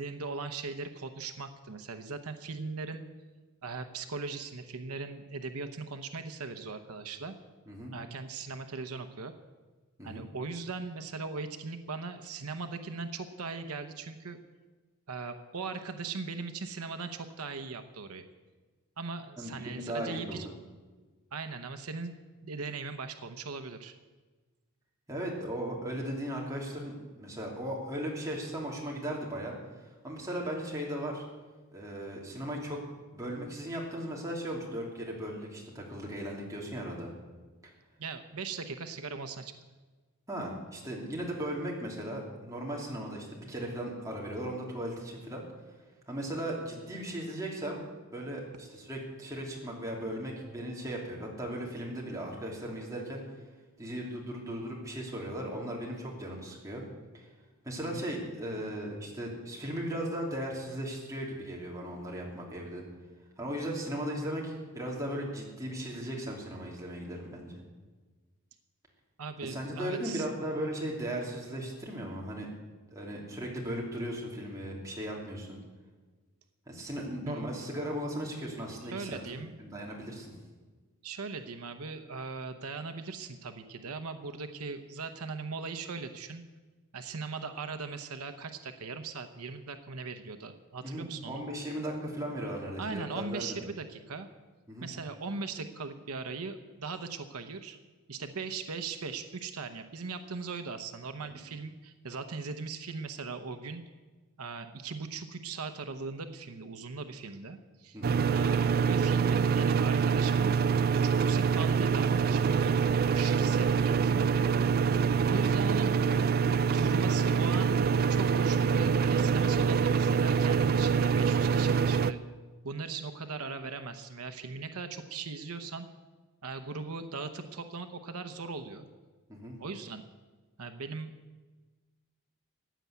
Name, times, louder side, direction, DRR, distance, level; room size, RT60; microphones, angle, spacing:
voice 1, 0.0-3.0 3.6-7.3 7.9-9.3 10.0-14.4 15.1-18.3 19.0-20.5 21.3-22.1 22.4-24.0 38.0-39.5 57.8-58.1 69.2-70.3 77.3-77.5 78.9-79.5 81.0-86.4 86.9-91.4 92.8-94.3 94.8-97.8 98.1-103.8 104.4-108.0 108.3-110.5 110.9-114.5 115.3-116.0 116.6-117.8 118.1-122.2 122.6-125.9 126.4-128.9 129.6-130.0 130.6-131.1, right 4 dB, 85° right, 8 dB, 0.9 m, -39 dB
voice 2, 19.4-20.5 25.1-29.5 30.0-31.3 31.7-32.8 33.1-37.1 37.6-37.7 40.3-45.4 46.1-47.8 48.1-53.2 53.8-56.8 57.1-57.3 57.6-62.8 63.4-67.6 69.4-72.5 72.9-75.6 76.7-79.3 79.6-80.3 90.8-93.7 94.7-94.9 101.3-101.4 107.9-108.2 129.3-129.5, right 1 dB, 15° right, -3 dB, 3.1 m, -37 dB
sound 1, 108.0-122.1, right 6 dB, 45° right, 0.4 m, -25 dB
15.0 x 9.3 x 8.4 m, 1.3 s
head